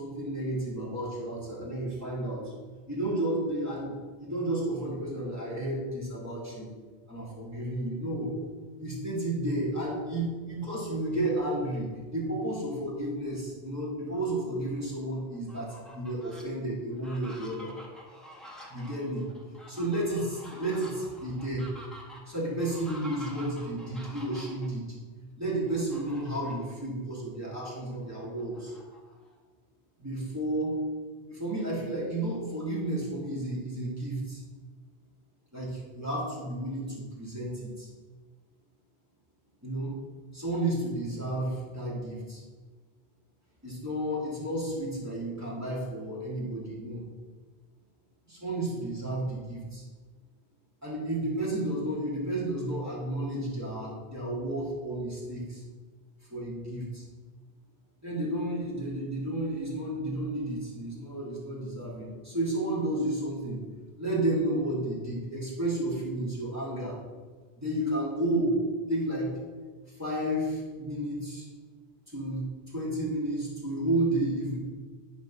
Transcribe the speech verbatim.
something negative about you outside and then you find out, you don't just they, and you don't just confront the person and I heard this about you and I'm forgiving you. No, you state it there and you, because you will get angry. The purpose of forgiveness, you know, the purpose of forgiving someone is that you were offended in one way or the other. You get me? So let it let it be there. So the person knows what they did, he or she did. Let the person know how you feel because of their actions and their words. Before for me, I feel like you know forgiveness for me is a is a gift. Like you have to be willing to present it. You know, someone needs to deserve that gift. It's not it's not sweet that you can buy for anybody. No, someone needs to deserve the gift. And if the person does not, if the person does not acknowledge their their worth or mistakes for a gift, then they don't they, they, they don't it's not they don't need it. It's not it's not deserving. So if someone does you something, let them know what they did. Express your feelings, your anger. Then you can go take like five minutes to twenty minutes to a whole day even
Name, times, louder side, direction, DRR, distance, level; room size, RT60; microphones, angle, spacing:
voice 1, 0.0-2.5 2.9-6.7 7.1-8.3 8.8-17.7 18.7-19.3 19.7-21.6 22.3-25.0 25.4-28.7 30.0-30.8 31.3-34.4 35.5-37.9 39.6-39.9 40.3-42.4 43.6-47.0 48.3-49.8 50.8-55.6 56.3-57.0 58.0-63.6 64.0-67.0 67.6-68.5 68.9-69.3 70.0-71.5 72.1-72.5 72.7-74.6, right 1 dB, 15° right, -7 dB, 3.1 m, -32 dB
Fowl, 15.3-16.4 16.9-24.7 25.7-26.7 27.2-27.3 27.6-29.4, equal, ahead, 1.5 m, -48 dB
10.5 x 5.2 x 5.7 m, 1.4 s
omnidirectional pair, 1.1 m